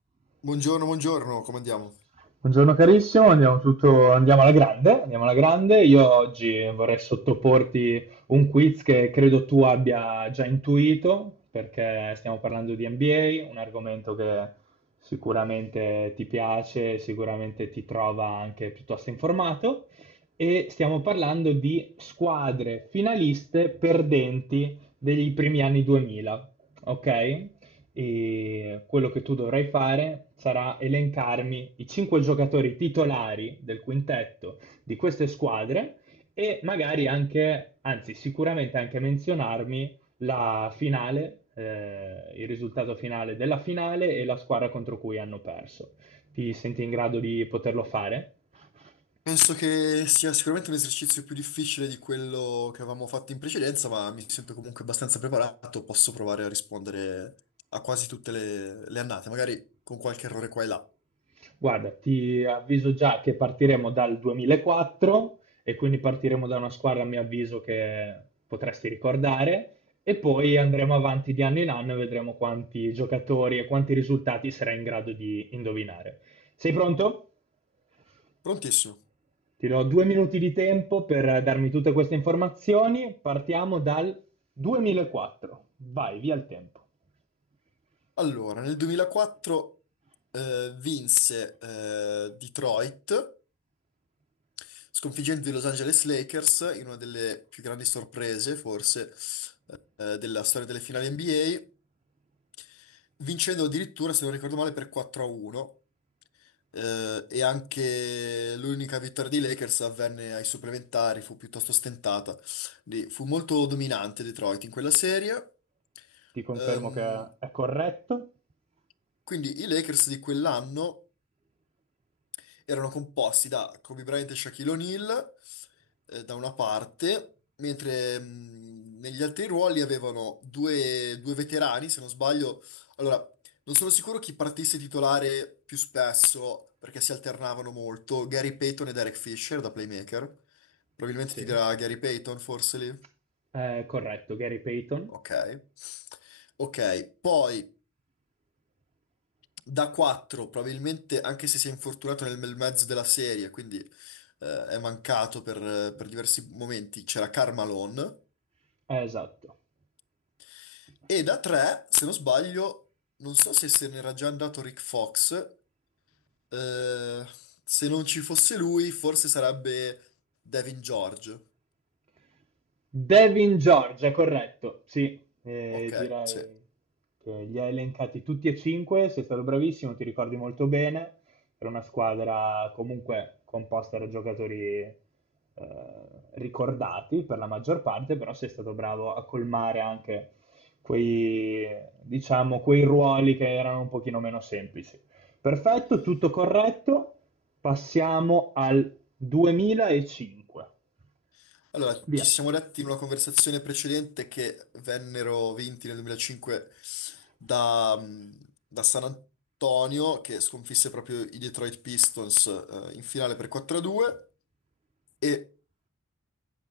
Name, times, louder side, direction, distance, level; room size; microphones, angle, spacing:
voice 1, 0.4-1.9 49.3-57.3 57.7-59.6 59.9-60.8 78.4-78.9 88.2-89.7 90.3-93.3 94.7-101.6 103.2-105.7 106.7-115.5 116.5-117.3 119.3-121.0 122.7-125.6 126.1-127.3 127.6-133.3 133.7-140.3 141.0-143.0 145.1-146.0 146.3-147.7 149.7-158.1 160.5-160.8 161.1-162.8 163.2-165.5 166.5-167.4 167.7-170.0 170.5-171.4 175.7-176.5 201.7-207.2 207.5-208.5 208.7-209.2 209.6-214.2 215.2-215.4, left 8 dB, 90° left, 0.5 m, -28 dB
voice 2, 2.4-14.5 15.1-26.4 26.9-39.9 40.2-48.2 61.6-65.3 65.7-68.2 68.5-69.7 70.1-76.1 76.6-77.2 79.6-84.2 84.6-86.7 116.5-117.3 117.5-118.2 141.4-141.5 143.5-145.1 158.9-159.3 172.9-175.2 175.5-176.5 177.3-181.1 181.6-183.3 183.5-184.9 185.6-186.0 186.3-190.2 190.8-194.9 195.4-197.1 197.6-198.9 199.2-200.7 202.1-202.2, right 3 dB, 30° right, 0.3 m, -25 dB
8.5 x 7.4 x 3.8 m
head